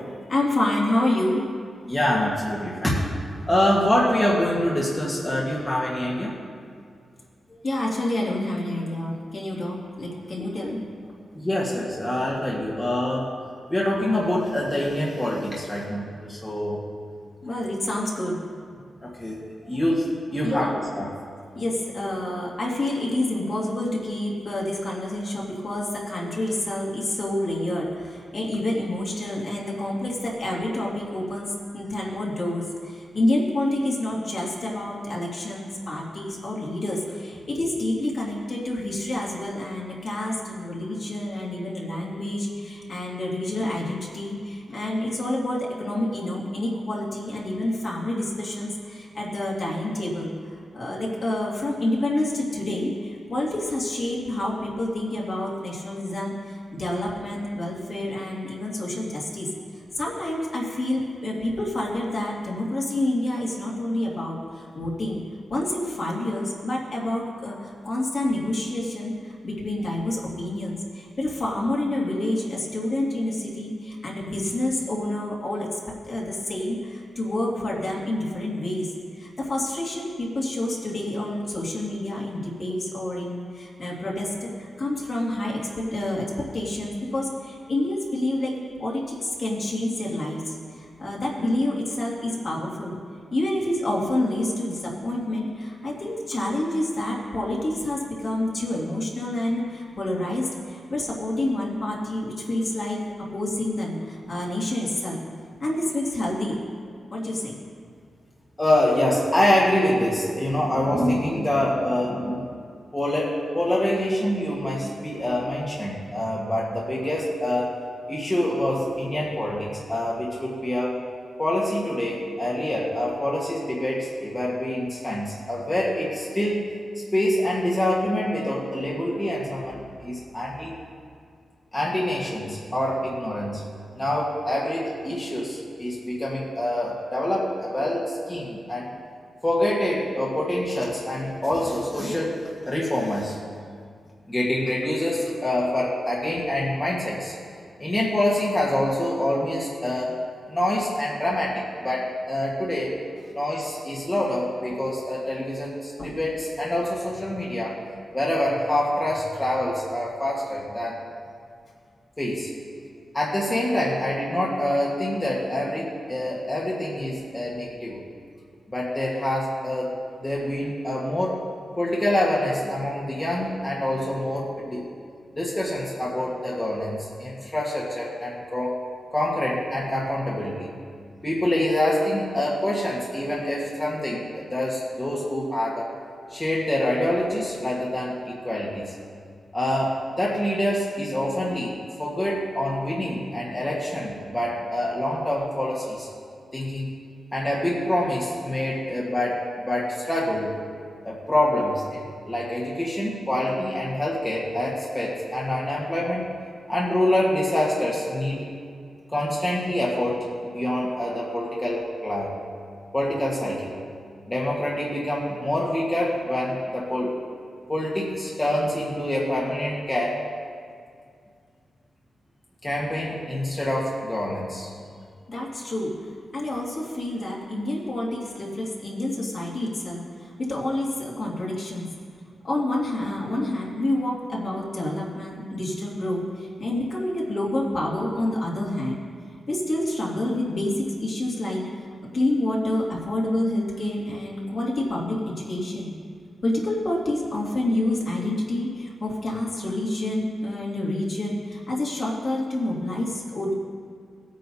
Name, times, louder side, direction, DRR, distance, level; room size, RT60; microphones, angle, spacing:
voice 1, 0.3-1.4 7.5-10.8 17.4-18.4 20.4-20.7 21.5-50.3 50.7-56.3 56.7-59.5 60.0-65.2 65.5-75.7 76.1-78.9 79.2-85.6 85.9-93.0 93.3-105.2 105.6-106.6 107.1-107.6 156.0-156.1 225.3-226.0 226.3-230.0 230.4-231.9 232.4-239.0 239.5-241.6 242.0-245.9 246.4-253.5, left 1 dB, 50° left, -4 dB, 2.3 m, -28 dB
voice 2, 1.9-3.0 3.5-6.4 10.4-10.5 11.3-13.3 13.7-16.8 19.0-21.2 95.8-96.0 100.1-100.2 108.6-112.6 112.9-117.8 118.1-121.0 121.4-126.7 127.1-130.7 131.7-133.6 133.9-138.9 139.4-142.4 142.6-143.4 144.3-147.3 147.8-150.2 150.5-153.0 153.3-157.8 158.1-161.0 162.2-162.5 163.1-168.0 168.7-169.9 170.2-171.4 171.8-174.8 175.3-178.8 179.1-180.7 181.2-185.9 186.3-188.9 189.5-196.1 196.5-196.9 197.3-200.6 201.0-206.4 206.7-208.5 209.1-210.3 210.5-212.4 212.9-213.8 214.3-217.2 217.7-220.2 222.6-224.7, left 1 dB, 15° left, -5 dB, 1.5 m, -26 dB
19.0 x 9.2 x 2.8 m, 2.2 s
wide cardioid pair, 135°, 0 cm